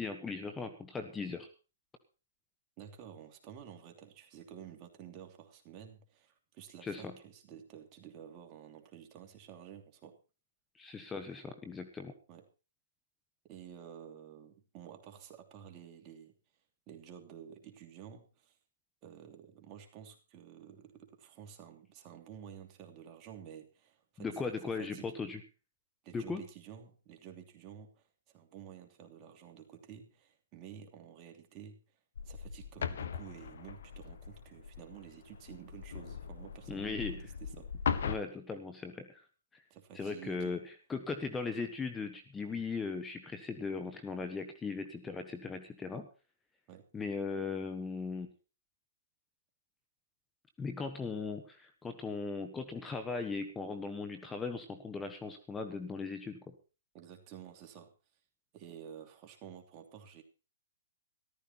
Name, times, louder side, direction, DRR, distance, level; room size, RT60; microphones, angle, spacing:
voice 1, 0.0-1.5 6.8-7.1 10.7-12.1 24.2-25.4 26.1-26.4 36.7-37.2 38.0-39.3 39.5-39.6 39.9-46.1 46.9-48.3 50.6-56.5, left 4 dB, 10° left, 7 dB, 1.4 m, -38 dB
voice 2, 2.8-10.2 12.3-12.4 13.4-16.3 16.9-18.6 19.0-25.1 26.0-31.8 32.2-37.7 39.7-40.6 42.5-42.7 46.7-46.9 56.9-57.9 58.5-60.2, right 9 dB, 30° right, 4 dB, 3.0 m, -51 dB
sound 1, 32.1-38.2, left 7 dB, 70° left, 1.3 m, -39 dB
14.0 x 13.5 x 4.4 m, 0.34 s
hypercardioid pair, 140°, 0 cm